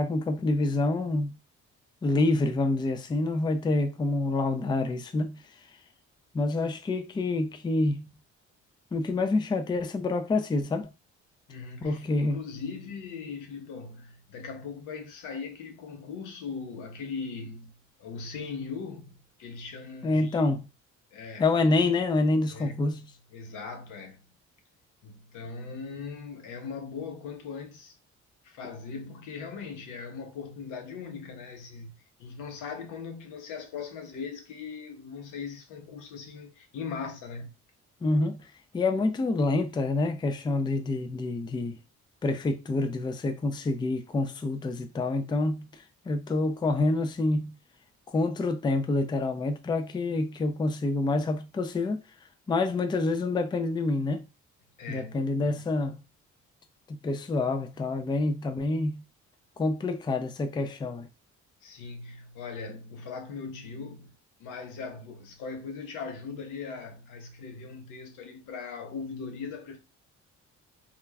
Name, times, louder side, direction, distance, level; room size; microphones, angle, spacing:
voice 1, 0.0-1.3 2.0-5.4 6.3-8.1 8.9-10.9 11.8-12.4 20.0-20.6 21.4-23.0 38.0-38.4 38.7-41.8 42.2-45.6 46.1-47.5 48.1-52.0 52.5-54.2 54.9-56.0 57.0-59.0 59.6-61.1, left 2 dB, 15° left, 0.3 m, -27 dB
voice 2, 11.5-20.4 21.1-21.5 22.5-24.3 25.0-27.9 28.4-37.5 54.8-55.8 61.6-69.8, left 5 dB, 90° left, 0.7 m, -40 dB
2.3 x 2.1 x 3.3 m
cardioid pair, 90°, 30 cm